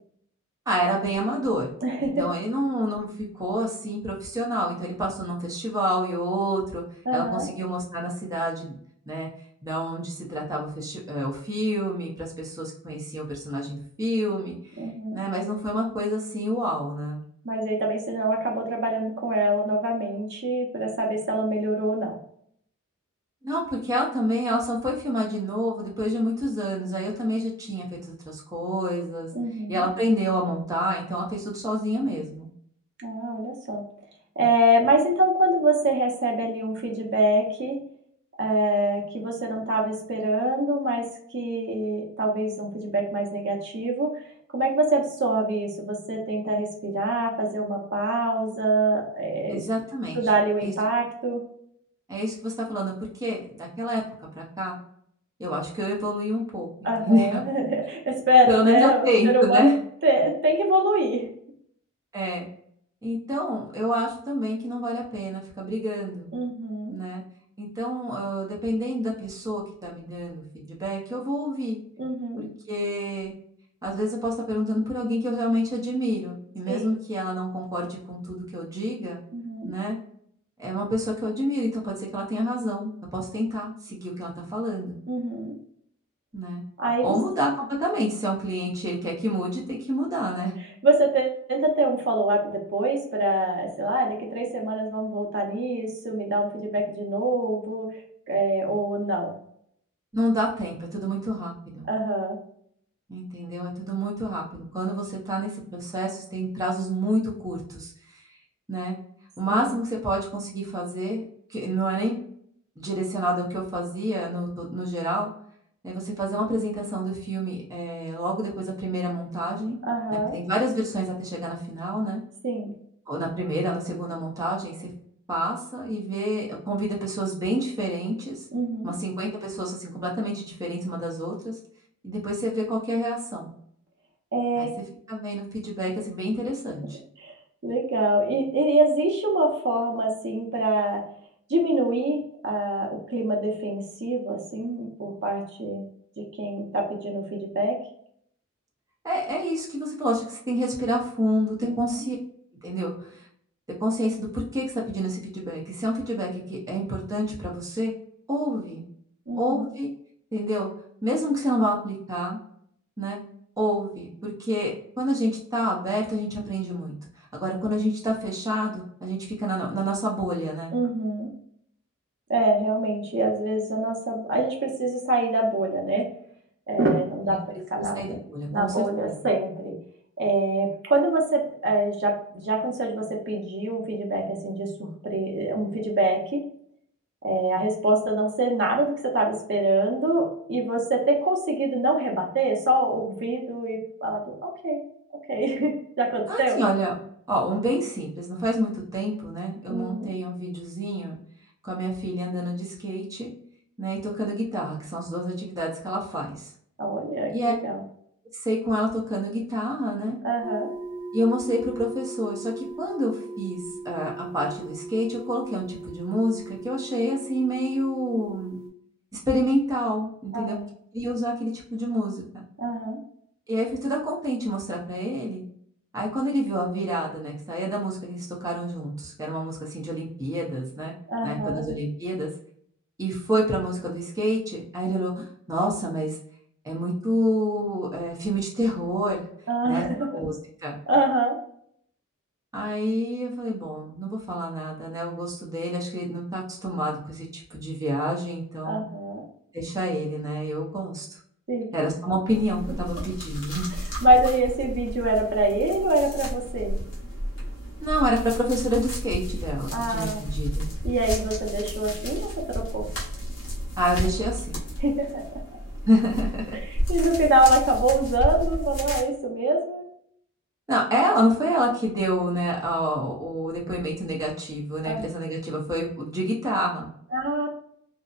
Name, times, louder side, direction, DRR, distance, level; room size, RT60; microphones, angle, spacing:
voice 1, 0.7-1.7 2.0-3.1 3.3-6.8 7.1-8.8 9.1-9.3 9.6-14.6 15.1-17.2 23.4-29.3 29.7-32.5 49.5-50.2 50.6-50.7 52.1-54.0 54.4-54.8 55.4-57.4 58.5-59.8 62.1-62.5 63.0-66.3 66.9-67.2 67.6-71.8 72.4-73.3 73.8-79.2 79.6-80.0 80.6-85.0 86.3-86.6 87.0-90.5 100.1-101.9 103.1-108.2 108.7-109.0 109.4-111.2 111.5-112.2 112.8-115.3 115.8-119.8 120.1-122.2 123.1-124.9 125.3-128.4 128.8-131.6 132.0-133.5 134.6-134.7 135.1-137.0 149.0-152.2 152.6-152.9 153.8-157.9 158.3-158.8 159.3-159.9 160.3-160.7 161.0-162.4 163.0-163.2 163.6-164.7 165.0-166.9 167.3-170.7 177.2-177.3 177.7-178.7 179.0-179.1 196.3-196.9 197.3-201.2 201.6-203.3 203.8-206.5 207.3-207.5 208.4-210.2 211.1-218.6 219.3-220.6 220.9-222.4 223.5-225.4 225.9-230.9 231.2-232.3 233.0-236.2 236.6-239.2 239.6-239.9 240.1-240.4 240.6-240.8 242.5-248.9 249.5-251.1 251.7-253.7 257.8-260.7 263.8-264.6 265.9-266.6 270.7-276.9, equal, 15° right, -3 dB, 0.7 m, -28 dB
voice 2, 1.8-2.3 7.1-7.5 14.8-15.2 17.4-22.1 29.3-29.9 33.0-33.8 34.4-37.8 38.4-41.0 41.3-44.1 44.5-49.6 50.1-51.4 56.8-59.7 60.0-61.3 66.3-67.0 72.0-72.4 76.7-76.9 79.3-79.7 85.1-85.5 86.8-87.1 90.8-97.9 98.3-99.3 101.9-102.4 109.5-109.7 119.9-120.4 122.4-122.7 128.5-128.9 134.3-134.7 137.2-137.3 137.6-141.0 141.5-145.8 146.2-147.8 151.6-152.0 159.3-159.7 170.7-171.3 172.3-176.1 176.7-177.4 177.7-178.0 178.4-179.8 180.2-186.4 187.2-194.8 195.3-196.6 199.7-200.1 206.8-207.8 210.2-210.7 220.3-220.7 222.6-223.0 231.1-231.6 239.5-240.1 240.9-241.4 248.6-249.3 251.5-251.7 254.0-256.8 259.7-260.2 260.8-262.9 264.8-265.2 266.9-269.8 274.8-275.1 277.1-277.6, right 1 dB, 55° right, 0 dB, 0.8 m, -24 dB
sound 1, 210.4-218.7, right 3 dB, 20° left, 0.7 m, -38 dB
sound 2, 252.3-269.0, equal, 60° left, 1.0 m, -32 dB
2.7 x 2.1 x 2.4 m, 0.64 s
head